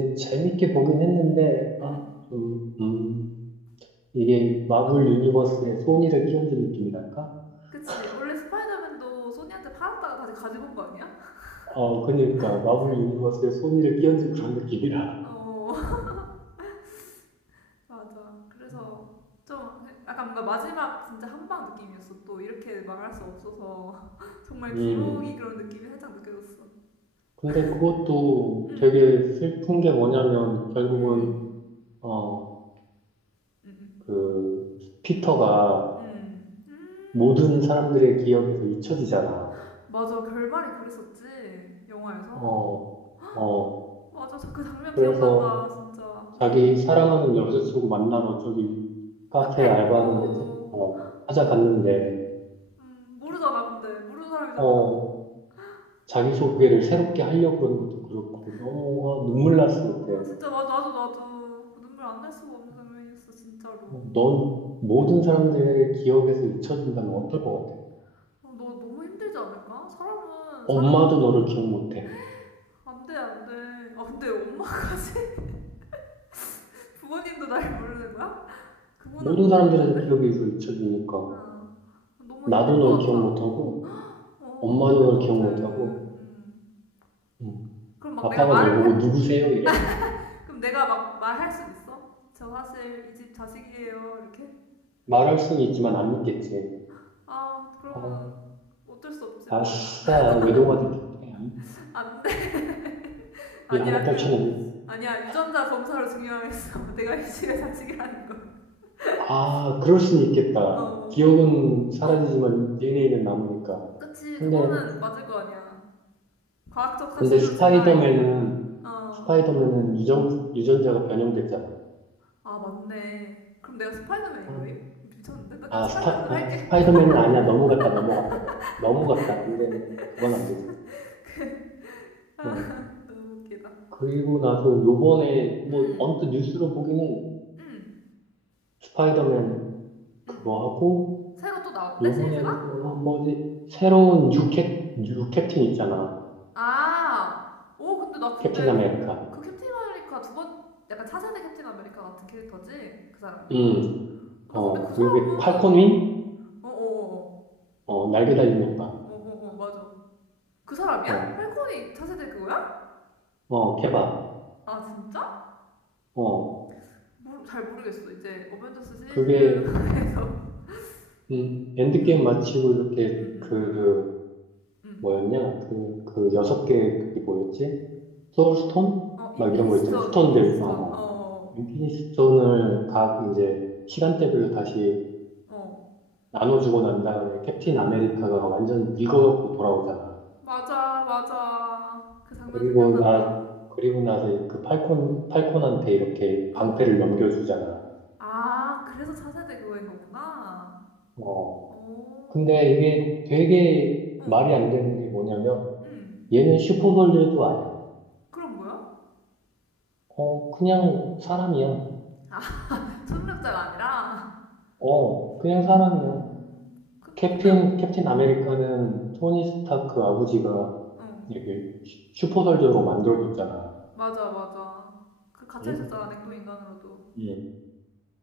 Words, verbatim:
재밌게 보긴 했는데 아, 좀, 음, 이게 마블 유니버스에 소니를 끼얹은 느낌이랄까? 그치. 원래 스파이더맨도 소니한테 팔았다가 다시 가지고 온 거 아니야? 어, 그러니까 마블 유니버스에 소니를 끼얹은 그런 느낌이라. 어. 맞아. 그래서 좀 약간 뭔가 마지막 진짜 한방 느낌이었어. 또 이렇게 말할 수 없어서 정말 기록이 음. 그런 느낌이 살짝 느껴졌어. 근데 그것도 응. 되게 슬픈 게 뭐냐면 결국은 어, 응. 그 피터가 응. 음. 모든 사람들의 기억에서 잊혀지잖아. 맞아. 결말이 그랬었지. 영화에서. 어, 어. 맞아. 저 그 장면 기억난다. 그래서 진짜. 자기 사랑하는 여자친구 만나러 저기 카페 알바하는 데 어. 어, 찾아갔는데 음, 모르잖아. 근데 모르는 사람이잖아. 어, 자기소개를 새롭게 하려고 그러는 것도 그렇고 너무 아, 눈물 났어 그때. 진짜 맞아. 나도 나도 눈물 안 날 수가 없는 장면이었어 진짜로. 넌 모든 사람들의 기억에서 잊혀진다면 어떨 것 같아? 어, 너 너무 힘들지 않을까? 사람은 엄마도 사람은 너를 기억 못해. 안돼 안돼. 아 근데 엄마까지 부모님도 날 모르는 거야? 그분은 모든 사람들의 기억에서 잊혀지니까 아, 너무 나도 힘들 널 것 기억 같다. 못하고 어 엄마도 널 기억 못하고 어떡해. 음. 음. 그럼 막 내가 아빠가 널 말을 보고 해? 누구세요? 이래. 그럼 내가 막 말할 수 있어? 저 사실 이 집 자식이에요 이렇게? 말할 수는 있지만 안 믿겠지. 아 그러면 아, 어쩔 수 없지 뭐. 아싸 외동아들 덕분에 안 돼. 이 하나 아니야 그 떨쳐내네. 아니야 유전자 검사로 증명했어. 내가 이 집의 자식이라는 걸. 아, 그럴 수는 있겠다. 어. 기억은 사라지지만 디엔에이는 남으니까. 그치 근데 그거는 맞을 거 아니야. 과학적 근데 사실로 증명해야 돼. 스파이더맨은 어. 스파이더맨은 유전 유전자가 변형됐잖아. 아 맞네. 그럼 내가 스파이더맨인 어. 거임? 미쳤는데? 나 그냥 아 스파 스파이더맨 아, 할게. 스파이더맨은 아니야. 넘어갔다 넘어갔다 넘어갔다. 근데 그건 안 되지. 아 어. 너무 웃기다. 그리고 나서 요번에 뭐 응. 언뜻 뉴스로 보기는 응. 스파이더맨 그거 응. 하고 새로 또 나온대 요번에 시리즈가? 뭐 뭐지 새로운 뉴 캡, 뉴 캡틴 있잖아. 아, 오 근데 나 캡틴 근데 아메리카. 그 캡틴 아메리카 두 번 약간 차세대 캡틴 아메리카 같은 캐릭터지 그 사람이. 음. 어 근데 어, 그 그리고 사람은 팔콘 윙? 어어어 어, 날개 달린 오빠. 어어어 맞아. 그 사람이야? 어, 팔콘이 차세대 그거야? 어, 케바. 아 진짜? 어, 모르, 잘 모르겠어. 이제 어벤져스 그게 시리즈에서 음, 엔드게임 마치고 이렇게 응, 그 응. 뭐였냐? 그, 그 여섯 개 그게 뭐였지? 소울스톤? 어 막 이런 거 인피니티 있잖아. 스톤 스톤들. 인피니티 스톤 어, 어 인피니티 스톤을 각 이제 시간대별로 다시 어 나눠주고 난 다음에 캡틴 아메리카가 완전 늙어갖고 돌아오잖아. 맞아 맞아 그 장면 그리고 생각난다. 나 그리고 나서 그 팔콘 팔콘한테 이렇게 방패를 넘겨주잖아. 아 그래서 차세대 그거인 거구나. 어. 오. 근데 이게 되게 응. 말이 안 되는 게 뭐냐면 응. 얘는 슈퍼솔저도 아니야. 그럼 뭐야? 어, 그냥 사람이야. 아 초능력자가 아니라? 어, 그냥 사람이야. 그, 캡틴 캡틴 아메리카는 토니 스타크 아버지가 응. 이렇게 슈- 슈퍼솔저로 만들어줬잖아. 맞아 맞아. 그 갇혀 응? 있었잖아 냉동 인간으로도. 예.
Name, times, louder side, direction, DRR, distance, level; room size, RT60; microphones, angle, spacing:
voice 1, 0.0-2.0 2.3-3.3 4.1-7.3 7.9-8.1 11.7-15.1 24.7-25.2 27.4-31.3 32.0-32.4 34.1-34.6 35.0-35.8 37.1-39.5 42.4-42.8 43.3-43.7 45.0-45.4 46.4-48.8 49.3-50.3 50.7-51.0 51.3-52.1 54.6-55.0 56.1-60.2 63.9-64.5 64.8-67.6 70.7-72.0 79.2-81.3 82.5-83.7 84.6-85.9 87.4-87.5 88.2-89.7 95.1-96.6 97.9-98.2 99.5-100.8 101.2-101.5 103.7-104.5 109.3-110.8 111.2-113.8 114.4-114.7 117.2-118.5 119.3-121.7 125.7-128.2 128.8-129.8 130.2-130.5 132.4-132.6 134.0-137.2 138.9-139.6 140.4-141.0 142.0-143.4 143.7-144.7 145.0-146.1 148.6-149.2 153.5-153.9 154.5-156.0 157.9-158.9 161.1-161.2 163.5-164.1 166.2-166.4 169.2-169.6 171.3-171.5 171.8-173.1 173.5-174.0 175.0-176.9 177.3-177.7 178.4-178.9 179.4-180.9 181.6-183.6 183.9-185.0 186.3-190.2 192.5-193.2 193.8-197.8 201.2-201.5 202.3-203.9 204.3-205.6 206.3-207.7 210.2-211.8 214.8-216.2 217.2-217.7 218.0-220.7 221.3-221.6 222.2-223.7 225.6-225.7 227.2-227.4, right 2 dB, 30° right, 4 dB, 0.5 m, -21 dB
voice 2, 1.8-2.1 4.9-5.1 7.7-11.8 12.4-12.6 15.2-16.3 16.6-17.2 17.5-17.6 17.9-19.1 19.5-26.7 27.5-27.8 28.7-29.0 30.9-31.4 33.6-33.9 35.1-35.3 36.0-37.7 39.5-42.7 43.2-43.4 44.1-46.7 49.4-50.7 51.0-51.6 52.8-54.9 55.6-55.8 58.5-58.7 59.3-59.6 60.1-64.2 65.0-65.2 68.4-71.1 72.0-72.5 72.9-75.6 75.9-76.0 76.3-80.0 81.3-81.7 82.2-83.3 83.8-86.6 88.0-88.9 89.7-92.0 92.4-94.5 96.9-98.4 98.9-100.6 101.6-104.3 104.9-108.5 109.0-109.6 110.7-111.2 112.0-112.3 114.0-115.8 116.7-118.2 118.8-119.3 122.4-127.2 128.1-129.4 129.7-132.1 132.4-133.8 135.7-136.1 137.6-137.9 140.3-140.6 141.4-142.6 146.6-147.4 147.8-148.7 149.3-150.5 150.9-153.7 154.5-155.8 156.6-157.3 159.0-159.9 160.6-162.7 164.7-165.3 167.2-170.4 170.7-171.0 172.0-172.2 173.1-173.5 174.8-175.0 179.2-181.5 185.5-185.8 187.6-188.1 190.4-193.4 196.5-196.9 198.2-200.8 201.7-202.5 204.2-204.4 205.8-206.2 208.3-208.8 212.3-214.3 215.6-216.7 217.0-217.6 218.0-218.2 221.0-221.3 224.0-224.9 225.4-227.0, left 3 dB, 85° left, 5 dB, 0.7 m, -33 dB
5.8 x 3.2 x 5.7 m, 1.0 s
head